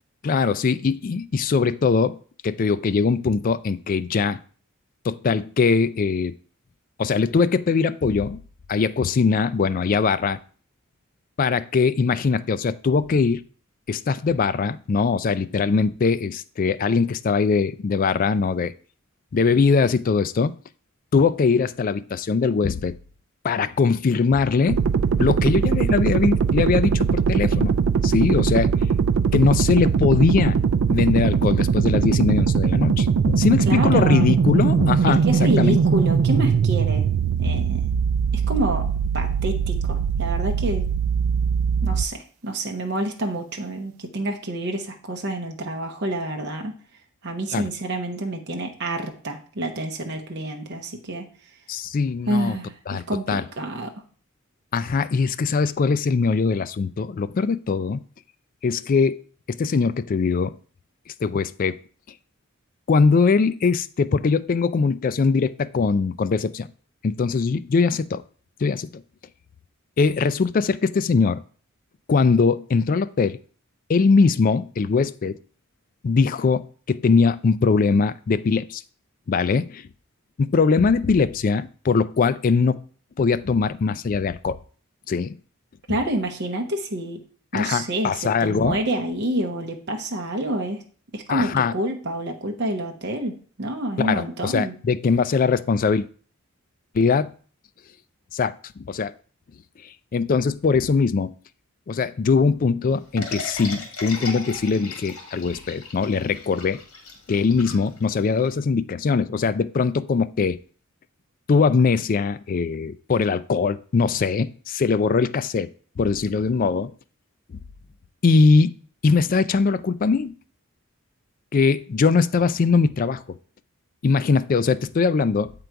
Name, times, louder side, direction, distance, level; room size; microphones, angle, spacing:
voice 1, 0.2-2.2 2.4-4.4 5.0-6.4 7.0-8.4 8.7-10.4 11.4-13.4 13.9-18.7 19.3-20.5 21.1-22.9 23.4-24.8 25.2-27.7 28.0-28.9 29.3-30.6 30.9-35.8 47.5-47.7 51.7-52.6 52.9-53.4 54.7-58.0 58.6-59.2 59.5-60.6 61.2-61.8 62.9-66.7 67.0-68.2 68.6-68.9 70.0-71.4 72.1-73.4 73.9-75.4 76.0-78.8 79.3-79.8 80.4-82.8 83.2-84.6 85.1-85.3 87.5-88.8 91.3-91.7 94.0-96.1 96.9-97.4 98.3-99.1 99.8-101.3 101.9-106.8 107.3-110.6 111.5-115.7 116.0-116.9 118.2-118.8 119.0-120.3 121.5-123.2 124.0-125.5, left 4 dB, 40° left, 0.3 m, -21 dB
sound 1, 24.7-42.0, right 6 dB, 70° right, 0.4 m, -21 dB
voice 2, 33.6-34.3 35.0-37.1 37.4-37.8 38.5-38.9 39.1-40.8 41.8-46.8 47.2-51.3 52.3-53.9 85.9-87.2 87.5-90.8 91.1-94.7, right 1 dB, 50° right, 0.8 m, -28 dB
sound 2, 103.2-108.5, left 3 dB, 75° left, 2.1 m, -36 dB
7.8 x 3.8 x 4.6 m
head